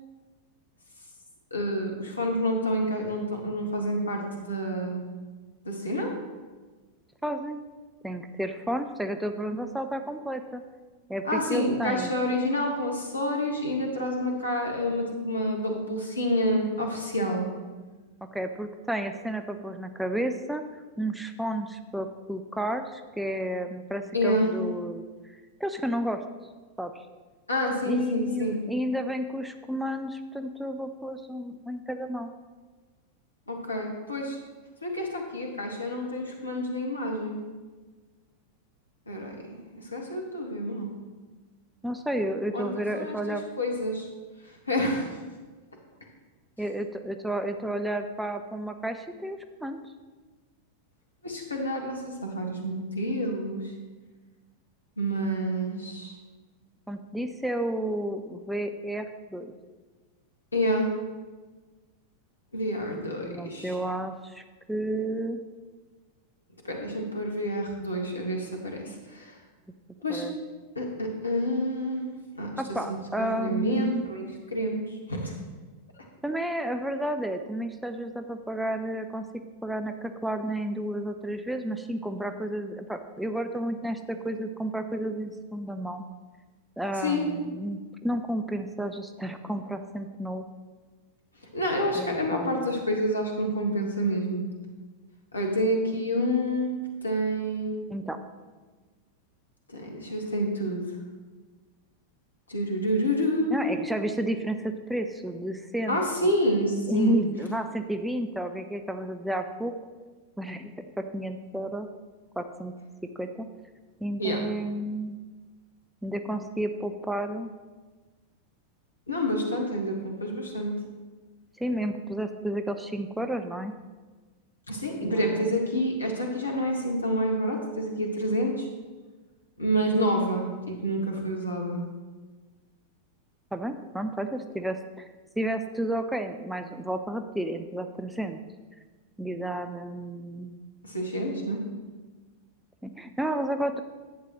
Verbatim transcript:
eh, os fones não, estão em ca- não, estão- não fazem parte da, da cena? Fazem. Tem que ter fones, por isso é que a tua pergunta só está completa. É por Ah, isso que eles sim, têm. caixa original com acessórios e ainda traz uma, ca... uma, tipo uma bol- bolsinha oficial. Ok, porque tem a cena para pôr na cabeça, uns fones para colocares, que é, parece aqueles Yeah. do. Aqueles que eu não gosto, sabes? Ah, sim, sim, E, sim. e ainda vem com os comandos, portanto eu vou pôr um, um em cada mão. Ok, pois, se bem que esta aqui, a caixa, não tem os comandos na imagem. Espera aí, esse calhar sou eu que estou a ver mal. Não sei, eu eu estou a What the ver, eu são estou a estas olhar, coisas? eu eu estou eu estou- eu estou a olhar para, para uma caixa e tem os comandos. Mas se calhar, não sei se há vários modelos, mas. Como te disse, é o V R dois. Yeah, V R Mas dois. eu acho que. Espera, deixa-me pôr V R dois a ver se aparece. Isso Mas. parece. ah, ah, ah. Ah, estação de Opa, carregamento, não é isto que queremos. também a verdade é, também isto às vezes dá para pagar, eh, consigo pagar na Claro nem duas ou três vezes, mas sim comprar coisas. Epá, eu agora estou muito nesta coisa de comprar coisas em segunda mão. Sim, Ahm, porque não compensa às vezes estar a comprar sempre novo. não, eu acho que a maior parte Então, das coisas acho que não compensa mesmo. Olha, tem aqui um que tem. então, Tem, deixa eu ver se tem tudo. não, é Tururururu. que já viste a diferença de preço de Ah, cento sim, sim. e vá cento e vinte, ou o que é que é que estavas a dizer há pouco, para, para quinhentos euros, quatrocentos e cinquenta, ainda, Yeah. é, ainda conseguia poupar. Não, bastante, ainda poupas bastante. Sim, mesmo que pusesse depois aqueles cinco euros, não é? Sim, e por exemplo, tens Não. aqui, esta aqui já não é assim tão mais barata, tens aqui a trezentos, mas nova, tipo, nunca foi usada. Está bem? Pronto, olha, se tivesse, se tivesse tudo ok, mais, volto a repetir, entre dar trezentos e dar. hum, seiscentos, não? sim. Não, mas agora.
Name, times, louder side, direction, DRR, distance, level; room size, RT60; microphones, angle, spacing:
voice 1, 1.5-5.0 5.6-6.1 11.2-17.5 24.1-24.6 27.5-28.6 33.5-34.4 34.8-37.4 39.1-40.9 42.5-42.7 42.9-44.1 44.4-45.2 51.2-53.7 55.0-56.2 60.5-60.9 62.5-63.7 66.6-69.4 70.0-70.2 70.7-72.5 72.9-75.3 87.0-87.2 91.5-94.4 95.3-96.7 97.0-97.7 99.7-101.0 102.5-103.8 105.9-107.2 114.2-114.4 119.1-120.7 124.7-128.7 129.6-131.8 140.8-141.6, equal, 80° left, 0 dB, 1.6 m, -28 dB
voice 2, 7.2-7.6 8.0-10.6 11.1-12.1 18.2-26.2 26.8-26.9 27.9-32.3 41.8-43.4 46.6-49.8 56.9-59.5 63.2-65.4 70.1-70.3 72.6-74.1 76.2-79.3 79.6-86.1 86.8-90.4 91.9-92.6 97.9-98.2 103.5-106.3 106.9-109.7 110.4-111.9 112.4-112.7 113.2-113.5 114.0-115.2 116.0-117.5 121.6-123.7 125.0-125.6 133.5-135.1 135.4-138.4 139.2-140.6 142.8-143.8, right 1 dB, 5° right, 6 dB, 0.5 m, -31 dB
11.0 x 8.3 x 3.1 m, 1.3 s
figure-of-eight pair, 90°, 0 cm